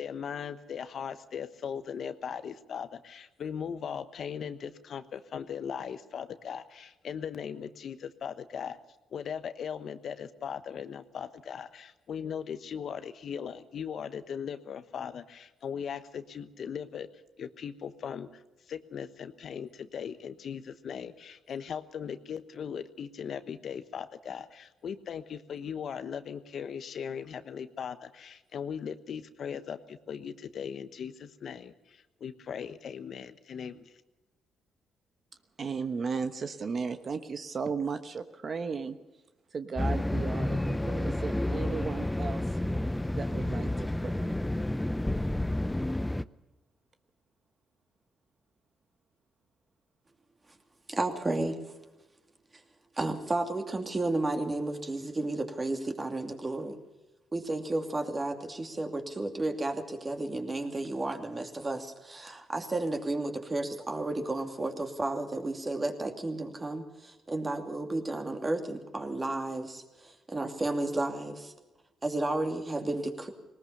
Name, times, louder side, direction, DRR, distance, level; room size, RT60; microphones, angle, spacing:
voice 1, 0.0-8.8 9.1-17.1 17.4-33.9, left 7 dB, 60° left, 11 dB, 1.1 m, -39 dB
voice 2, 35.6-39.0 39.5-42.4 43.2-44.4, right 5 dB, 45° right, 9 dB, 1.1 m, -35 dB
sound 1, 39.8-46.2, left 1 dB, 10° left, 0.6 m, -30 dB
voice 3, 50.9-51.6 53.0-56.8 57.3-71.5 72.0-73.3, right 2 dB, 25° right, 5 dB, 2.7 m, -32 dB
19.5 x 19.5 x 6.9 m, 1.0 s
cardioid pair, 90°, 0 cm